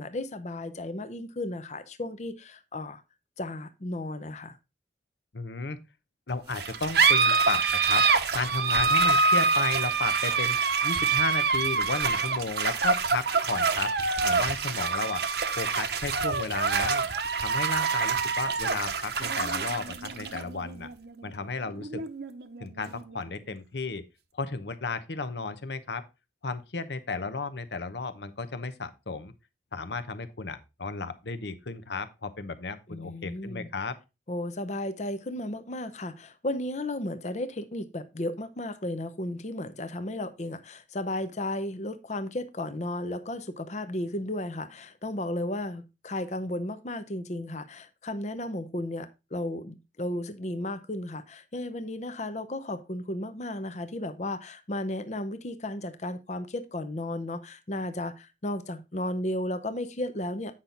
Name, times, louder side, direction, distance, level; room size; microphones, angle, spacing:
voice 1, 0.0-3.0 3.4-4.6 32.9-33.7 34.3-60.5, left 1 dB, 40° left, 0.7 m, -34 dB
voice 2, 5.3-5.8 6.3-8.1 8.3-13.9 14.2-15.2 15.6-17.1 17.4-20.9 21.2-22.0 22.6-24.1 24.3-26.0 26.4-29.3 29.7-34.0, left 3 dB, 70° left, 0.9 m, -34 dB
sound 1, 6.5-23.5, right 4 dB, 60° right, 0.9 m, -26 dB
8.8 x 5.7 x 3.8 m
head